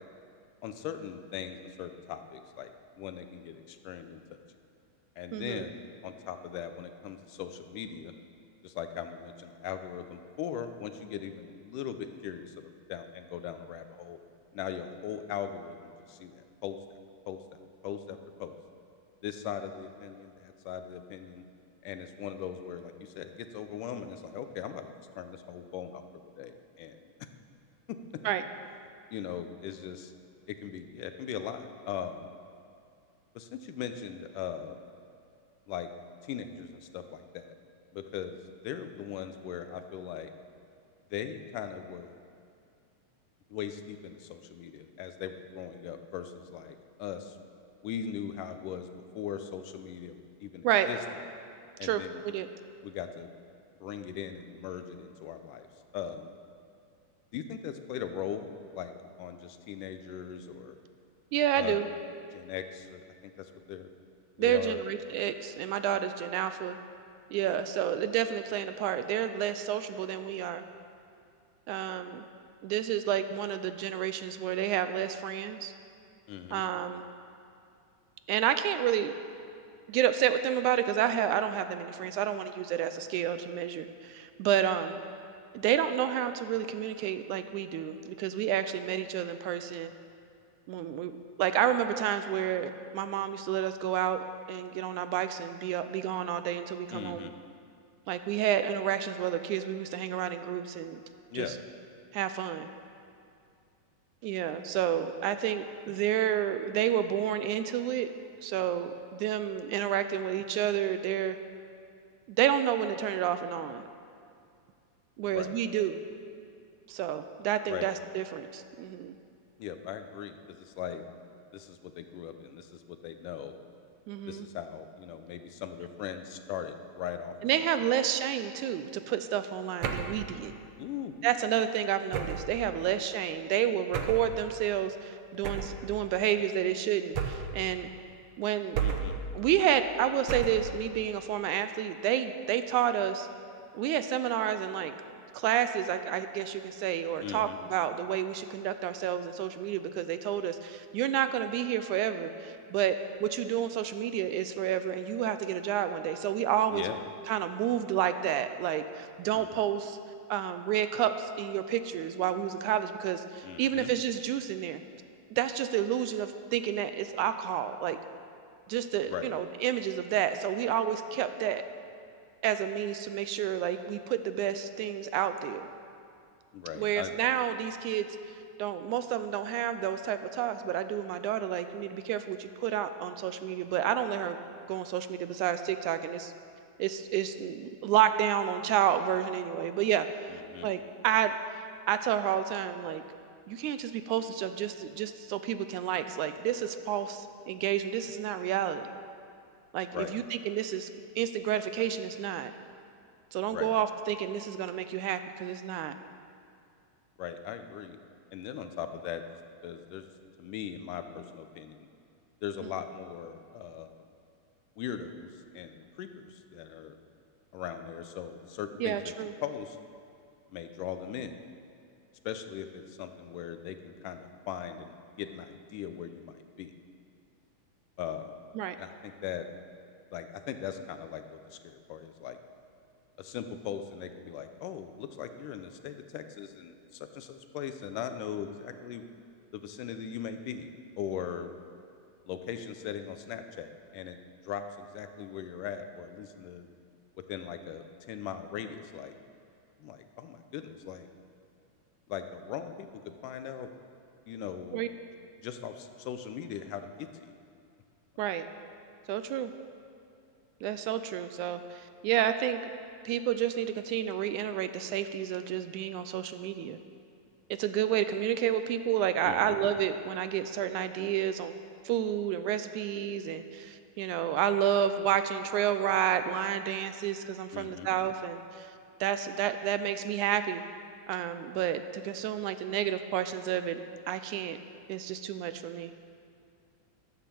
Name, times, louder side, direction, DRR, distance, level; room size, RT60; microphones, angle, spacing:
voice 1, 0.6-2.7 3.0-4.4 5.2-8.1 8.6-14.2 14.5-16.8 17.3-17.4 17.8-18.6 19.2-21.4 21.8-24.9 25.2-26.0 26.4-27.3 27.9-28.0 29.1-30.1 30.5-32.3 33.4-34.9 35.7-35.9 36.2-37.5 37.9-40.3 41.1-42.2 43.5-47.4 47.8-48.9 49.2-51.0 51.8-52.2 52.8-53.3 53.8-55.7 55.9-56.3 57.3-60.8 61.5-61.8 62.3-63.9 64.4-64.8 76.3-76.6 96.9-97.3 101.3-101.6 115.2-115.5 117.7-117.9 119.6-121.0 121.5-123.6 124.3-127.4 130.8-131.1 138.8-139.2 147.2-147.6 156.7-157.0 159.3-159.6 163.4-163.9 169.1-169.3 176.5-177.2 190.3-190.7 199.9-200.1 203.5-203.7 207.2-208.0 208.3-209.2 209.6-210.1 210.4-211.9 212.4-213.9 214.8-217.0 217.5-219.1 219.4-219.8 220.5-221.4 222.2-226.7 228.0-228.4 228.8-229.5 230.1-232.4 233.2-239.1 239.5-240.7 241.0-241.5 242.3-246.7 247.3-249.2 249.8-251.1 252.1-253.7 254.3-254.8 255.4-257.3 269.2-269.6 277.5-277.9, left 9 dB, 90° left, 9 dB, 2.4 m, -39 dB
voice 2, 5.3-5.7 28.3-28.4 50.6-50.9 51.8-52.5 61.3-61.9 64.4-66.8 67.3-70.6 71.7-72.2 72.6-75.7 76.5-77.1 78.3-79.1 79.9-85.0 85.5-89.9 90.7-97.3 98.1-101.0 101.3-101.5 102.1-102.7 104.2-108.1 108.4-111.4 112.3-113.8 115.2-116.0 116.9-119.2 124.1-124.5 127.4-130.5 131.2-137.9 138.4-138.8 139.3-143.3 143.7-144.9 145.3-156.8 157.3-160.0 160.3-164.8 165.3-168.0 168.7-171.6 172.4-175.7 176.8-178.1 178.6-184.4 184.7-186.3 186.8-190.3 190.6-191.3 191.9-193.0 193.5-198.9 199.7-200.9 201.2-202.5 203.3-205.9 212.6-212.7 218.8-219.3 228.6-228.8 254.7-254.9 258.2-258.5 259.1-259.5 260.6-262.6 263.1-266.8 267.6-271.5 271.9-278.7 279.0-280.6 281.1-283.8 284.1-284.6 284.9-285.9, right 10 dB, 80° right, 11 dB, 2.0 m, -30 dB
sound 1, 129.8-130.2 132.1-132.6 133.9-134.3 135.4-135.8 137.1-137.6 138.7-139.2 140.3-140.7, right 7 dB, 65° right, 1.5 m, -32 dB
13.0 x 12.0 x 6.9 m, 2.4 s
omnidirectional pair, 3.6 m